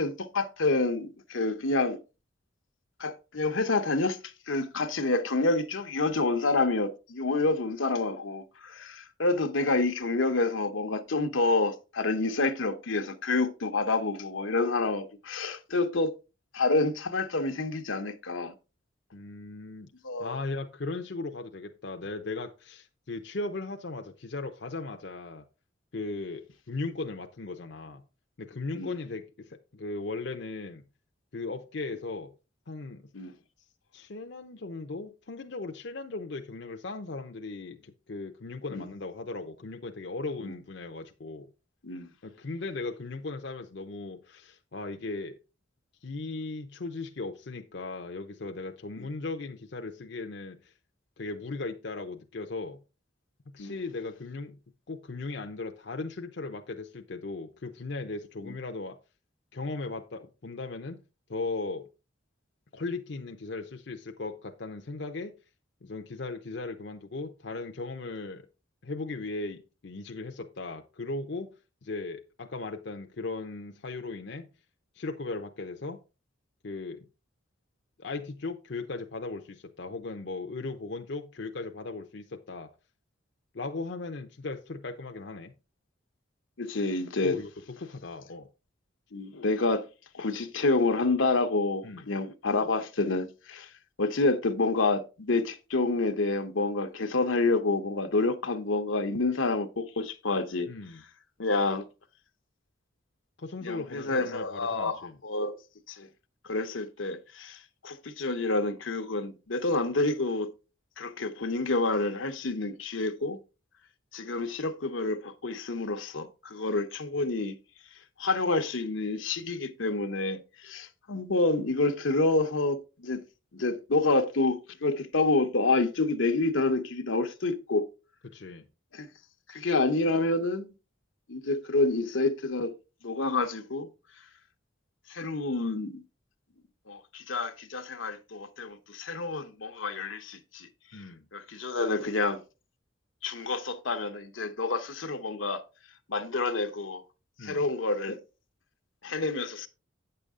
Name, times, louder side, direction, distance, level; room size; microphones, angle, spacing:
voice 1, 0.0-2.0 3.0-4.2 4.5-16.1 16.5-18.5 20.0-20.4 28.8-28.9 33.1-33.3 38.7-38.8 40.4-40.6 41.8-42.1 49.0-49.1 53.6-53.7 58.4-58.5 86.6-87.3 89.1-89.8 90.1-93.7 94.0-100.7 101.4-101.8 103.6-105.6 105.9-106.1 106.5-107.6 107.8-110.5 111.0-113.4 114.1-117.6 118.2-123.2 123.5-127.8 128.9-129.1 129.5-130.7 131.3-132.7 133.0-133.9 135.1-136.0 136.9-140.7 141.3-142.4 143.2-145.6 146.1-147.0 147.4-148.2 149.0-149.7, left 3 dB, 90° left, 1.0 m, -28 dB
voice 2, 19.1-19.9 20.2-25.4 25.9-28.0 28.4-30.8 31.3-32.3 32.7-33.1 33.9-41.5 42.2-45.4 46.0-50.7 51.2-52.8 53.5-54.6 54.9-59.0 59.5-61.0 61.3-61.9 62.7-65.3 65.8-68.5 68.8-71.5 71.8-74.5 74.9-76.0 76.6-77.1 78.0-82.7 83.5-85.5 87.2-88.5 91.8-92.0 100.7-101.0 103.4-105.2 128.2-128.7 140.9-141.3 147.4-147.7, left 3 dB, 60° left, 0.7 m, -37 dB
9.3 x 6.8 x 3.7 m
head